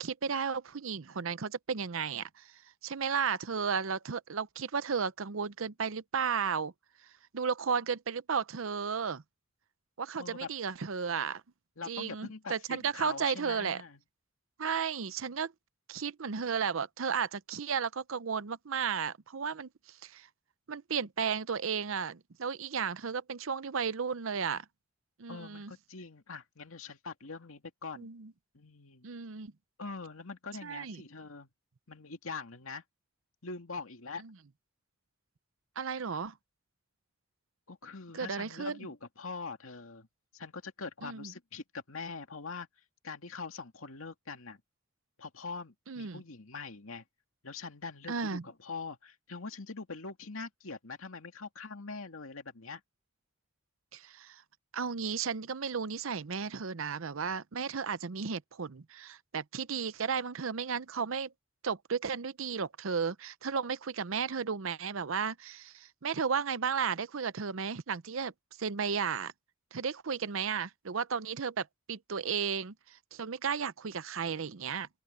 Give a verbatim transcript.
คิดไม่ได้ว่าผู้หญิงคนนั้นเขาจะเป็นยังไงอ่ะใช่ไหมล่ะเธอเราเธอเราคิดว่าเธอกังวลเกินไปหรือเปล่าดูละครเกินไปหรือเปล่าเธอว่าเขาจะไม่เออแบบดีกับเธออ่ะเราจริงต้องอย่าเพิ่งตัแต่ฉันดสินเขาก็เข้าใจใช่ไหมเธอแหละใช่ฉันก็คิดเหมือนเธอแหละแบบเธออาจจะเครียดแล้วก็กังวลมากๆอะเพราะว่ามันมันเปลี่ยนแปลงตัวเองอ่ะแล้วอีกอย่างเธอก็เป็นช่วงที่วัยรุ่นเลยอ่ะอืมเออมันก็จริงอ่ะงั้นเดี๋ยวฉันตัดเรื่องนี้ไปก่อนอืมอืมอืมเออแล้วมันก็อย่างใช่เงี้ยสิเธอมันมีอีกอย่างหนึ่งนะลืมบอกอีกแล้ว อืมอะไรเหรอก็คือเกิถ้าฉันเลือกดอะไรขึ้นอยู่กับพ่อเธอฉันก็จะเกิดคอืมวามรู้สึกผิดกับแม่เพราะว่าการที่เขาสองคนเลิกกันน่ะพอพ่ออืมมีผู้หญิงใหม่ไงแล้วฉันดันเลือกจะอยู่กับอ่าพ่อเธอว่าฉันจะดูเป็นลูกที่น่าเกลียดไหมทำไมไม่เข้าข้างแม่เลยอะไรแบบเนี้ยเอางี้ฉันก็ไม่รู้นิสัยแม่เธอนะแบบว่าแม่เธออาจจะมีเหตุผลแบบที่ดีก็ได้บางเธอไม่งั้นเขาไม่จบด้วยกันด้วยดีหรอกเธอเธอลองไปคุยกับแม่เธอดูไหมแบบว่าแม่เธอว่าไงบ้างล่ะได้คุยกับเธอไหมหลังที่จะเซ็นใบหย่าเธอได้คุยกันไหมอ่ะหรือว่าตอนนี้เธอแบบปิดตัวเองจนไม่กล้าอยากคุยกับใครอะไรอย่างเงี้ย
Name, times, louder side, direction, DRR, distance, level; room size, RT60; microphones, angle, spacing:
voice 1, 0.0-2.5 2.8-6.7 7.3-9.2 10.0-11.4 11.9-13.8 14.6-15.5 15.9-19.7 20.0-20.3 20.7-24.6 25.2-25.7 28.0-28.3 29.0-29.5 30.6-31.0 34.2-34.3 35.8-36.3 38.1-38.9 41.0-41.3 45.9-46.2 48.1-48.4 53.9-54.4 54.7-61.3 61.6-68.3 68.6-69.3 69.7-74.9, right 6 dB, 75° right, 0.7 m, -34 dB
voice 2, 10.2-10.5 11.8-14.0 25.3-28.1 28.5-29.1 29.8-31.5 31.9-32.8 33.4-34.2 37.7-40.1 40.3-42.7 43.0-44.6 45.2-47.0 47.4-52.8, left 4 dB, 90° left, 2.3 m, -43 dB
open air
head